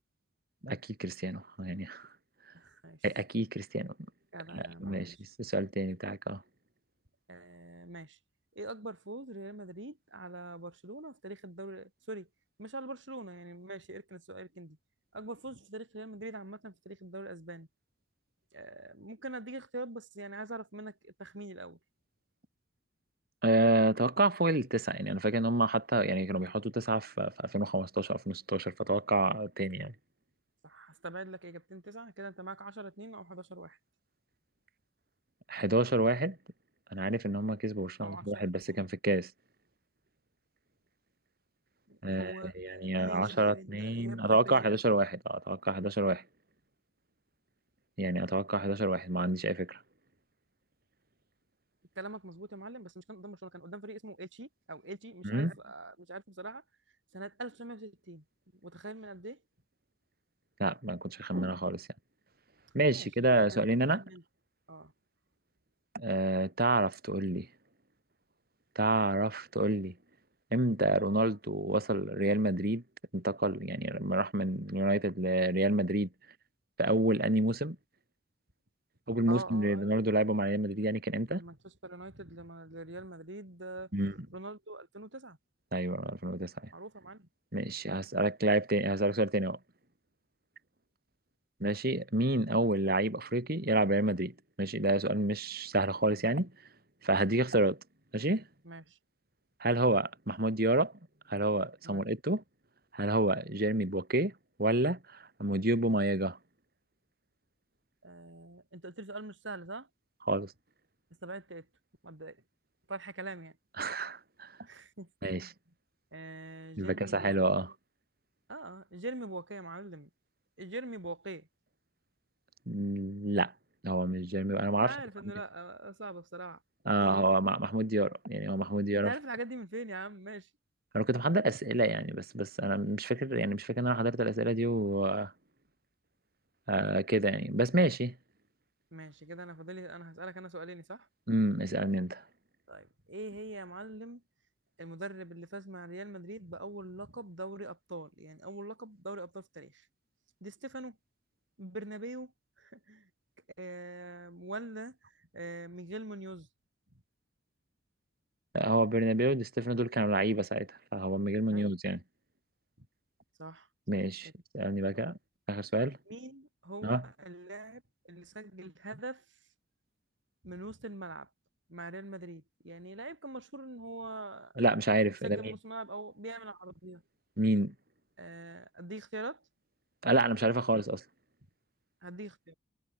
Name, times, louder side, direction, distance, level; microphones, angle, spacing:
voice 1, 0.6-2.1 3.0-3.9 4.5-6.4 23.4-29.9 35.5-36.4 36.9-39.3 42.0-46.2 48.0-49.8 55.2-55.5 60.6-61.9 62.7-64.0 65.9-67.5 68.8-69.9 70.5-72.8 73.1-76.1 76.8-77.8 79.1-81.4 83.9-84.1 85.7-86.5 87.5-89.6 91.6-96.5 97.0-97.8 98.1-98.4 99.6-100.9 101.3-102.4 102.9-104.3 104.6-106.4 110.3-110.5 113.8-114.5 115.2-115.5 116.8-117.7 122.7-123.5 123.8-124.9 126.9-129.1 130.9-135.3 136.7-138.1 141.3-142.2 158.5-162.0 163.9-165.2 165.5-166.0 166.8-167.0 174.6-175.5 177.4-177.7 180.0-181.0, right 2 dB, 50° right, 4.0 m, -29 dB
voice 2, 2.5-3.0 4.3-5.1 7.3-8.2 8.5-12.3 12.6-14.8 15.1-17.7 18.5-21.8 30.6-33.8 38.0-38.9 41.9-44.7 52.0-56.6 57.1-58.2 58.6-59.4 62.9-63.6 63.9-64.2 64.7-64.9 79.3-79.9 81.3-83.9 84.3-85.4 86.7-87.3 98.6-99.0 101.8-102.1 108.0-109.9 111.2-111.7 112.0-112.4 112.9-113.6 114.7-115.1 115.4-115.5 116.1-117.7 118.5-120.1 120.6-121.5 124.8-126.6 126.9-127.2 129.0-130.5 138.9-141.1 142.7-144.2 144.8-149.9 150.4-151.0 151.6-152.3 152.6-153.1 153.6-156.5 161.5-161.7 162.8-162.9 163.4-163.7 164.2-164.3 164.9-165.0 166.1-169.2 170.4-171.3 171.7-174.5 175.1-177.0 178.2-179.4 182.0-182.5, right 2 dB, 75° right, 6.1 m, -43 dB
head